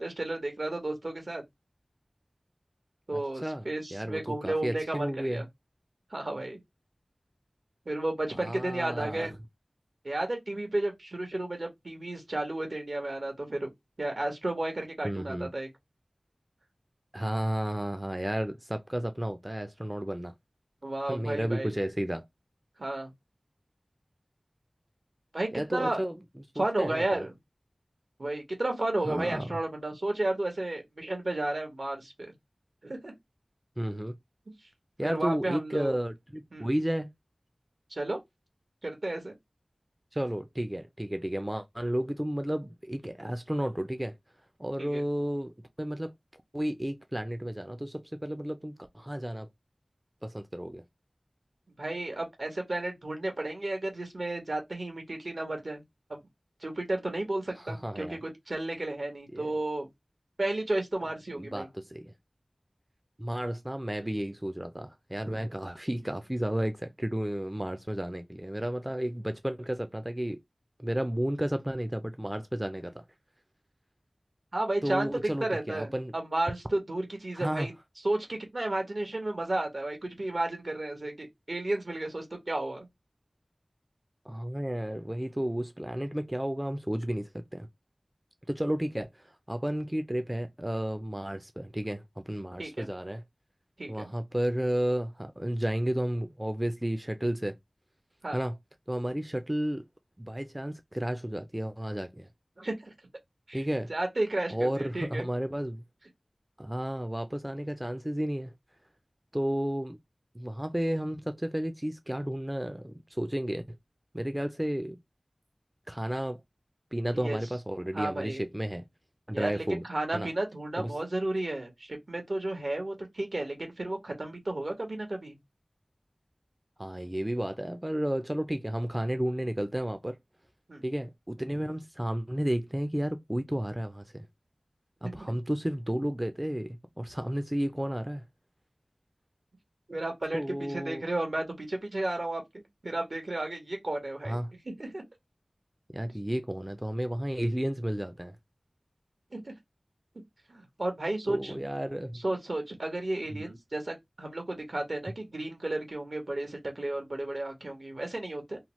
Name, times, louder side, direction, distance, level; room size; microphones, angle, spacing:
voice 1, 0.0-1.4 3.1-5.4 6.1-6.6 7.8-9.3 10.0-13.7 14.0-15.7 20.8-21.7 22.8-23.1 25.3-26.0 26.6-27.3 28.2-32.3 32.8-33.1 35.0-35.9 36.5-36.7 37.9-38.2 38.8-39.3 44.8-45.0 51.8-55.8 56.1-56.2 56.6-59.9 60.4-61.7 74.5-75.1 75.4-77.7 78.0-82.9 92.6-92.9 93.8-94.1 98.2-98.4 102.6-102.9 103.5-103.6 103.9-105.3 117.1-117.4 117.9-118.4 119.3-125.4 130.7-130.8 135.0-135.3 139.9-144.4 144.7-145.0 149.3-149.5 150.5-151.6 152.1-158.6, right 2 dB, 75° right, 1.1 m, -33 dB
voice 2, 3.1-3.7 3.9-5.4 8.4-9.3 15.0-15.5 17.1-20.3 21.0-22.2 25.5-26.2 26.6-27.2 29.0-29.5 33.8-34.1 35.0-37.1 40.1-44.2 44.6-46.1 46.5-49.5 50.2-50.8 57.6-58.2 59.3-59.6 61.4-62.1 63.2-70.4 70.8-73.0 74.8-76.1 77.4-77.7 84.3-87.7 88.5-93.2 93.9-97.6 98.3-98.6 98.9-99.8 100.2-102.3 103.5-103.9 104.5-105.8 106.6-108.5 109.3-110.0 110.3-113.6 114.1-115.0 115.9-116.4 116.9-118.8 119.3-119.8 120.1-120.3 120.8-120.9 126.8-130.2 130.8-134.3 135.0-138.2 140.3-141.1 144.2-144.5 145.9-148.4 151.3-152.2 153.3-153.5, equal, 20° right, 0.4 m, -32 dB
2.9 x 2.0 x 3.0 m
wide cardioid pair, 40°, 0 cm